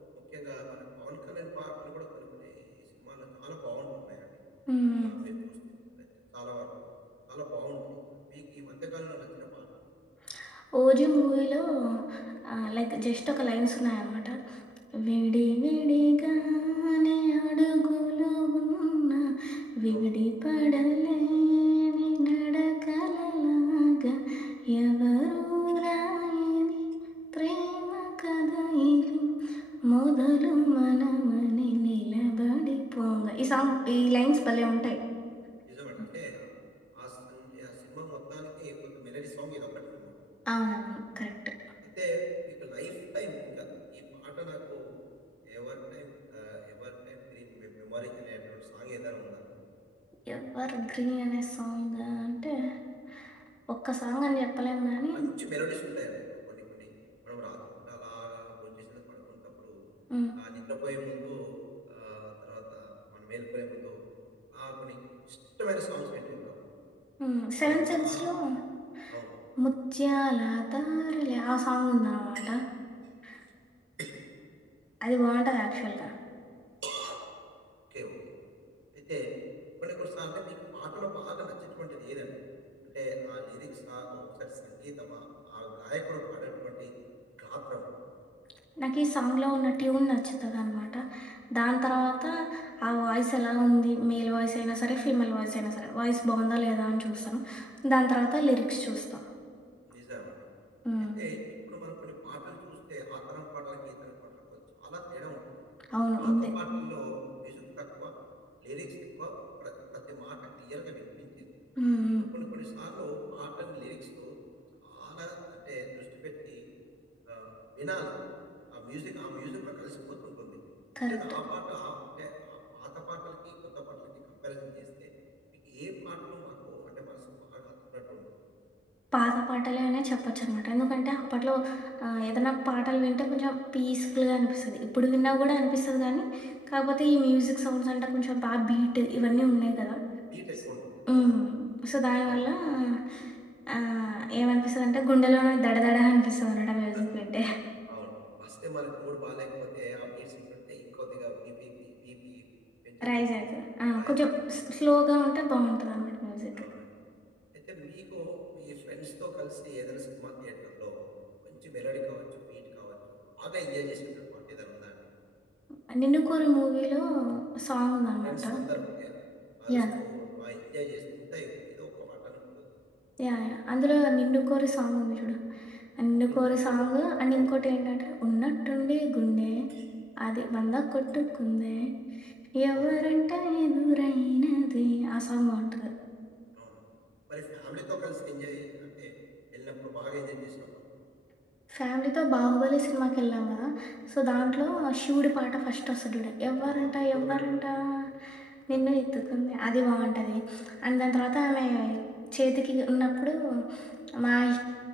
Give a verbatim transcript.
ముఖ్యంగా మన 'పవన్ కళ్యాణ్' పాటలు కూడా కొన్ని కొన్ని సినిమాల్లో చాలా బావుంటున్నాయండి. హ్మ్. ఆహ్, మీరు చూస్తున్నట్లయితే చాలా వరకు చాలా బావుంటాయి. మీకు ఈ మధ్య కాలంలో నచ్చిన పాట? 'ఓజీ' మూవీలో ఆహ్, లైక్ జస్ట్ ఒక లైన్స్ ఉన్నాయనమాట. విడి విడిగానే అడుగులు ఉన్న విడి పడలేని నడకలలాగా ఎవరు రాయని ప్రేమ కథ ఇది మొదలు మనమని నిలబడిపోంగా ఈ సాంగ్ ఈ లైన్స్ భలే ఉంటాయి. నిజమండి. అంటే ఆ సి ఆ సినిమా మొత్తానికి కొంచెం మెలోడీ సాంగ్ ఇదొక్కటే అనమాట. అవునవును. కరెక్ట్. అయితే మీకు లైఫ్ టైమ్ ఇంకా ఈ పాట నాకు ఎవర్ టైమ్ ఆహ్, ఎవర్ టైమ్ గ్రీన్ మె మెమరీ అనేటువంటి సాంగ్ ఏదైనా ఉందా? 'ఎవర్ గ్రీన్' అనే సాంగ్ అంటే ఒక్క సాంగ్ అని చెప్పలేము గానీ మంచి మెలోడీస్ ఉంటాయండి. కొన్ని కొన్ని మనం రాత్రిపూట అలాగా భోంచేసి పడుకునేటప్పుడు హ్మ్. ఆహ్, నిద్రపోయే ముందు ఆహ్, తర్వాత మనం మేలుకునే ముందు ఆహ్, కొన్ని ఇష్టమైన సాంగ్స్ వింటుంటాం. హ్మ్. అలా 'సెవెన్ చాలా సెన్స్‌లో' అవును. 'ముత్యాల తారలే' ఆ సాంగ్ ఉందనమాట. అది బావుంటది యాక్చువల్‌గా. ఓకే. ఓకే. అయితే కొన్ని కొన్ని సార్లు అంటే మీకు పాటలో బాగా నచ్చినటువంటిది ఏదండి? అంటే ఆ లిరిక్సా? ఒక్కొక్కసారి సంగీతమా? ఆ గాయకుడు పాడేటువంటి గాత్రమా? నాకు ఈ సాంగ్‌లో ఉన్న ట్యూన్ నచ్చుతదనమాట. దాని తర్వాత ఆ వాయిస్ ఎలా ఉంది, మేల్ వాయిస్ అయినా సరే, ఫీమేల్ వాయిస్ అయినా సరే, వాయిస్ బావుందా లేదా అని చూస్తాను. దాని తర్వాత లిరిక్స్ చూస్తా. నిజమండి. హ్మ్. అయితే ఇప్పుడు మనం కొన్ని పాటలు చూస్తే ఆ తరం పాటలకి, ఈ తరం పాటలకు చాలా తేడా ఉంటుంది. అవును. పాత ఉంది. పాటల్లో మ్యూజిక్ తక్కువ, లిరిక్స్ ఎక్కువ. ప్ర ప్రతి మాట క్లియర్‌గా వినిపించేది. హ్మ్. హ్మ్. కొన్ని కొన్ని సార్లు పాటని లిరిక్స్ చాలా అంటే దృష్టి పెట్టి ఆహ్, వినాలి. ఆ మ్యూజిక్ ఆ మ్యూజిక్‌లో కలిసిపోతుంటుంది. నిజంగా కరెక్ట్. ఆ పాట ఆహ్, అంటే ఆ పాత పాటలకి, కొత్త పాటలకి కంపారిజన్ చేస్తే మీకు ఏ పాటలు మాకు అంటే మనసుకు బాగా హత్తుకున్నట్టు ఉంటుంది? పాత పాటలే అనే చెప్పొచ్చనమాట. ఎందుకంటే అప్పట్లో ఆహ్, ఏదైనా పాటలు వింటే కొంచెం పీస్‌ఫుల్‌గా అనిపిస్తది. ఇప్పుడు విన్నా గూడా అనిపిస్తది గానీ, కాకపోతే ఈ మ్యూజిక్ సౌండ్స్ అంటే కొంచెం బాగా బీట్ ఇవన్నీ ఉన్నాయి కదా! బీట్ ఎక్కువుంటుంది. అవును. హ్మ్. సో, అవును. దానివల్ల ఆహ్, ఏమనిపిస్తదంటే గుండెలోనే దడదడ అనిపిస్తదనమాట మ్యూజిక్ వింటే. అవును. ఫస్టే మనకు మూడ్ బాలేకపోతే ఆ బీట్స్ వింటుంటే ఇంకొద్దిగా బీపీ బీ బీపీ రైజ్ పెంచేటువంటి అయితది. ఆ! రైజ్ కొంచెం అవుతుంది. స్ స్లోగా ఉంటే బావుంటదనమాట మ్యూజిక్. అవునండి. అయితే మీకు మీ ఫ్రెండ్స్‌తో కలిసి ఏదైనా సినిమా థియేటర్‌లో మంచి మెలోడీ కావచ్చు, బీట్ కావచ్చు, బాగా ఎంజాయ్ చేసినటువంటి పాట ఏదైనా ఉందా అండి? 'నిన్ను కోరి' మూవీలో సాంగ్ ఉందనమాట. ఫ్రెండ్స్ అందరూ ఎ యాహ్! కలుస్తూ బాగా ఎంజాయ్ చేస్తూ ఉంటే ఏదో ఒక పాట అనుకుంటూ యాహ్! యాహ్! అందులో 'నిన్ను కోరి' సాంగ్ ఉంది చూడు. 'నిన్ను కోరి' ఉన్నట్టు సాంగ్ అండ్ అవును. ఇంకోటేంటంటే ఉన్నట్టుండి గుండె అది వంద కొట్టుకుందే అవును. ఎవరంట ఎదురైనది ఆ సాంగ్ బావుంటది. అవునండి. మరి ఫ్యామిలీతో కలిసి ఎంజాయ్ అంటే వెళ్ళినప్పుడు బాగా ఎంజాయ్ చేసిన పాట? ఫ్యామిలీతో 'బాహుబలి' సినిమాకెళ్ళాం గదా! సో, అవును. దాంట్లో శివుడి పాట ఫస్టొస్తది జూడు. ఆ! ఎవ్వరంట అద్భుతమైన ఎవ్వరంట పాట. నిన్ను ఎత్తుకుంది అది బావుంటది. అండ్ దాని తర్వాత ఆమె చేతికి ఉన్నప్పుడు మా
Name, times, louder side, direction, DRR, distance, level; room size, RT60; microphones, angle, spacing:
voice 1, 0.3-4.3 5.0-5.3 6.3-6.7 7.3-7.8 8.3-9.6 19.9-20.1 25.7-25.9 35.7-36.5 36.9-40.1 41.2-41.3 42.0-43.7 43.9-45.0 45.4-49.4 55.1-56.9 57.2-57.6 57.9-59.9 60.3-61.6 61.9-64.0 64.5-65.0 65.3-66.5 67.6-68.3 69.1-69.3 72.3-72.6 74.0-74.2 76.8-77.2 77.9-78.1 78.9-79.3 79.8-82.4 82.9-86.9 87.4-87.8 99.9-100.4 101.0-101.4 101.7-105.6 106.2-108.1 108.6-109.3 109.6-111.4 112.1-114.3 114.8-116.6 117.3-118.1 118.7-120.6 121.1-125.1 125.6-128.2 140.3-141.4 142.2-142.4 146.9-147.0 147.9-148.1 148.4-152.5 152.8-153.3 153.9-154.3 156.5-156.9 157.7-161.0 161.4-162.9 163.4-165.1 168.2-169.2 169.6-172.6 176.3-176.8 177.3-177.5 179.7-179.9 182.7-182.9 186.6-186.8 187.3-189.2 189.5-190.8 194.3-194.5 196.6-197.4 198.7-198.8, right 1 dB, 85° right, 1 dB, 4.8 m, -41 dB
voice 2, 4.7-5.2 10.3-14.6 14.9-26.9 27.3-35.0 40.5-41.3 50.3-52.8 53.1-53.4 53.7-55.3 60.1-60.3 67.2-68.6 69.0-69.1 69.6-72.6 73.2-73.4 75.0-76.1 88.8-99.2 100.8-101.2 105.9-106.5 111.8-112.3 121.0-121.2 129.1-140.0 141.1-143.3 143.7-147.6 153.0-156.5 165.9-168.6 169.7-169.9 173.2-179.7 180.2-185.9 191.7-202.0 202.3-204.6, equal, 5° left, 0 dB, 1.9 m, -27 dB
25.5 x 24.0 x 5.0 m, 2.3 s
head